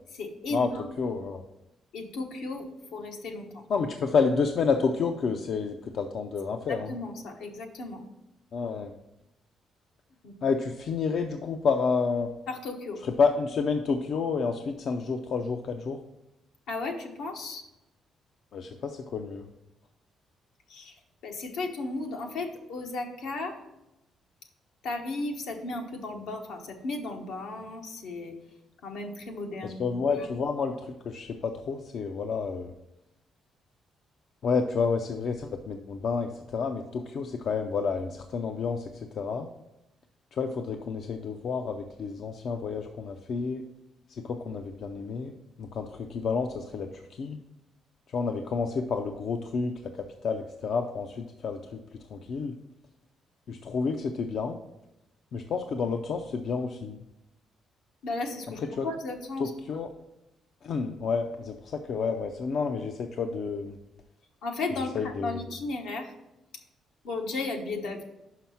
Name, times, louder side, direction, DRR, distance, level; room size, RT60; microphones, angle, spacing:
voice 1, 0.1-0.8 1.9-3.6 6.7-8.0 10.2-10.4 12.5-13.0 16.7-17.6 20.7-23.6 24.8-28.4 28.8-30.3 58.0-59.5 64.4-66.1 67.0-68.0, left 3 dB, 85° left, 2 dB, 1.1 m, -35 dB
voice 2, 1.0-1.4 3.7-7.0 8.5-8.9 10.4-12.3 13.0-16.0 18.5-19.5 29.6-32.7 34.4-39.5 40.3-43.6 44.1-47.4 48.1-52.6 53.5-54.6 55.3-57.0 58.6-58.9 59.4-59.9 60.6-63.8 64.7-65.4, left 5 dB, 60° left, 5 dB, 0.5 m, -30 dB
5.8 x 5.5 x 5.6 m, 0.90 s
cardioid pair, 90°, 0 cm